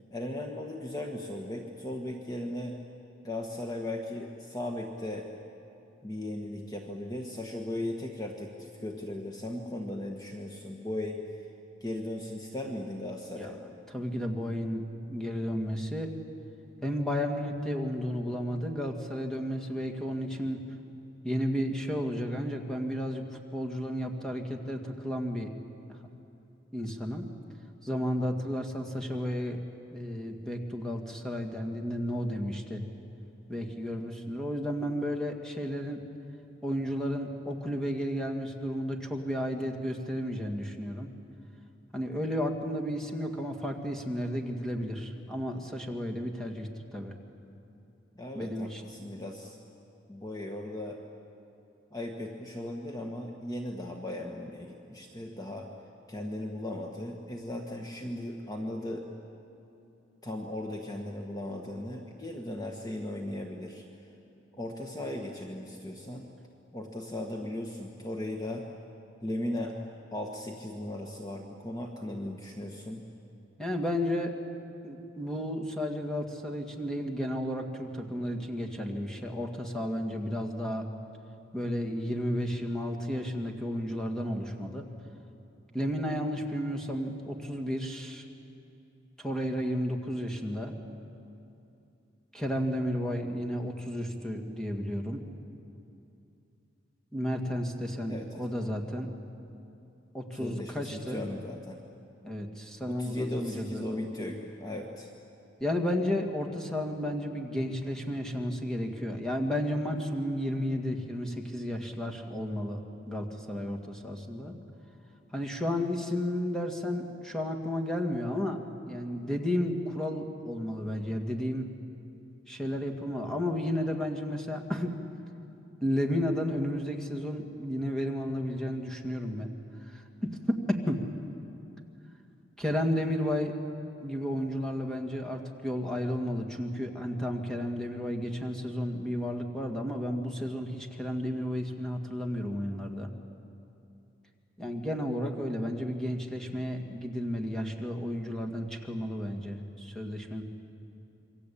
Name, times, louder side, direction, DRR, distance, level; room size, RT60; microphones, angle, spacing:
voice 1, 0.1-2.8 3.2-5.3 6.0-11.2 11.8-13.6 48.1-49.6 50.1-51.0 51.9-55.7 56.1-59.1 60.2-63.8 64.5-66.3 66.7-68.7 69.2-69.7 70.1-73.0 98.1-98.4 100.3-101.8 102.9-105.1, left 1 dB, 20° left, 1 dB, 1.5 m, -37 dB
voice 2, 13.9-16.1 16.8-20.6 21.2-23.2 23.5-25.5 26.7-27.3 27.8-29.6 29.9-32.8 33.5-36.0 36.6-41.1 41.9-47.1 48.3-48.8 73.6-74.4 74.8-80.9 81.5-84.8 85.7-88.2 89.2-90.7 92.3-95.2 97.1-99.1 100.1-101.2 102.2-104.0 105.6-112.8 113.1-114.5 115.3-118.6 118.9-121.7 122.5-125.0 125.8-129.5 129.9-131.0 132.6-133.5 134.0-143.1 144.6-150.4, equal, 5° left, 2 dB, 2.1 m, -32 dB
27.5 x 23.5 x 8.6 m, 2.7 s
head